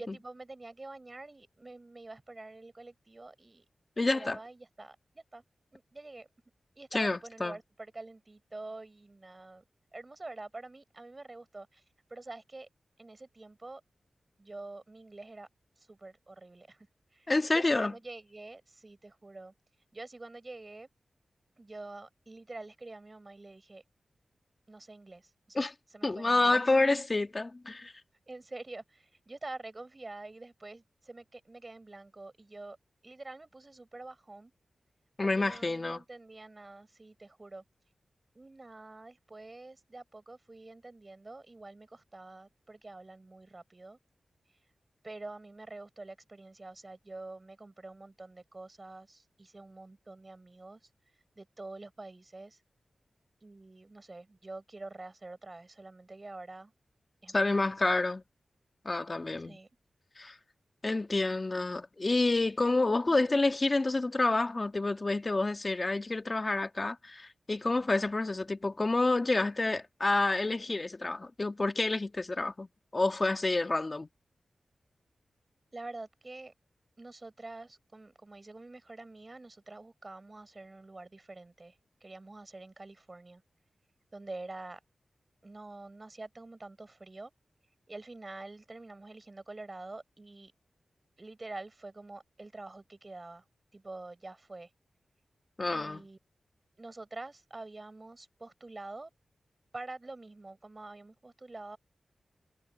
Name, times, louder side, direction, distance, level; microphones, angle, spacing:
voice 1, 0.0-3.6 4.1-5.4 5.7-6.3 6.8-9.6 9.9-11.8 12.1-12.7 13.0-13.8 14.4-15.5 15.8-16.9 17.1-17.3 17.5-19.5 19.9-20.9 21.6-23.8 24.7-26.6 27.9-28.0 28.3-32.8 33.0-34.5 35.2-37.6 38.3-44.0 45.0-50.8 51.4-52.6 53.4-56.7 57.2-57.9 59.4-59.7 75.7-76.5 77.0-81.8 82.0-83.4 84.1-84.8 85.4-87.3 87.9-90.5 91.2-93.4 93.7-94.7 95.7-96.2 96.8-99.1 99.7-101.8, right 2 dB, 30° right, 6.0 m, -47 dB
voice 2, 4.0-4.4 6.9-7.6 17.3-17.9 25.5-25.7 26.0-27.9 35.2-36.0 57.3-58.2 58.9-59.6 60.2-60.4 60.8-72.7 72.9-74.1 95.6-96.0, left 2 dB, 35° left, 1.9 m, -28 dB
wide cardioid pair, 75°, 0 cm